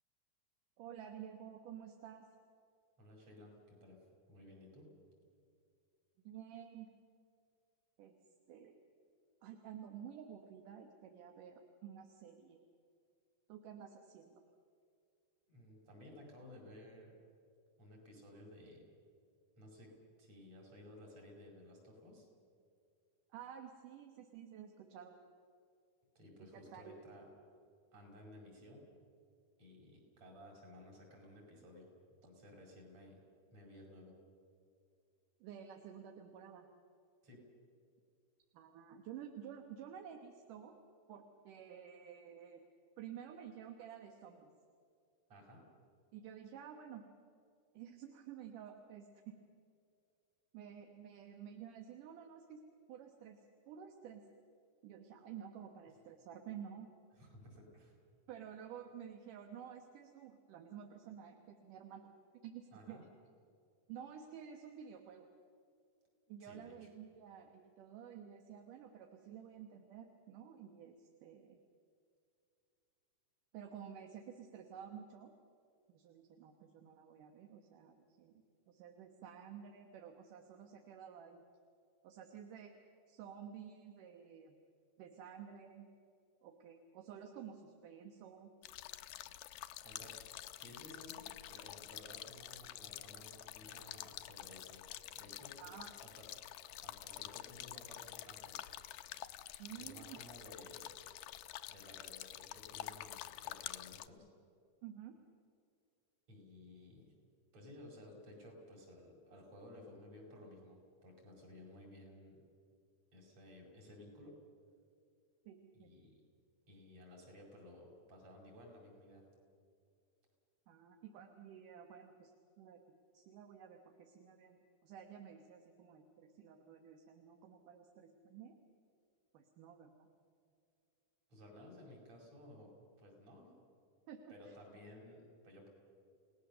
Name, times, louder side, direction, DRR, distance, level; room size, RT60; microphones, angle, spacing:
voice 1, 0.8-2.3 6.2-6.9 8.0-8.2 8.5-8.8 9.4-12.6 13.5-14.4 23.3-25.2 26.4-26.9 35.4-36.7 38.5-40.8 41.1-42.6 43.0-44.5 46.1-47.1 47.7-49.4 50.5-52.6 52.9-54.2 54.8-56.9 58.3-63.0 63.9-65.3 66.3-71.6 73.5-75.3 75.9-81.4 82.0-82.8 83.1-84.5 85.0-85.9 86.4-88.5 95.6-95.9 99.6-100.2 104.8-105.2 115.5-115.9 120.7-122.8 123.1-128.6 129.3-130.1 134.1-134.5, right 8 dB, 65° right, 4 dB, 2.5 m, -52 dB
voice 2, 3.0-4.0 4.3-4.9 15.5-17.2 17.8-18.8 19.6-22.3 26.2-27.3 27.9-28.9 29.6-31.9 32.2-33.2 33.5-34.1 37.2-37.4 45.3-45.7 57.2-58.0 62.7-63.0 66.4-66.9 89.8-90.2 90.6-94.8 95.1-96.3 96.8-98.6 99.8-100.9 101.7-104.3 106.3-107.1 107.5-112.4 113.1-114.4 115.8-116.2 116.7-119.2 131.3-132.7 133.0-133.5 134.3-135.7, left 1 dB, 45° right, -1 dB, 6.3 m, -56 dB
sound 1, 88.6-104.1, left 14 dB, 80° left, 2.0 m, -49 dB
29.5 x 18.5 x 6.8 m, 2.4 s
omnidirectional pair, 4.4 m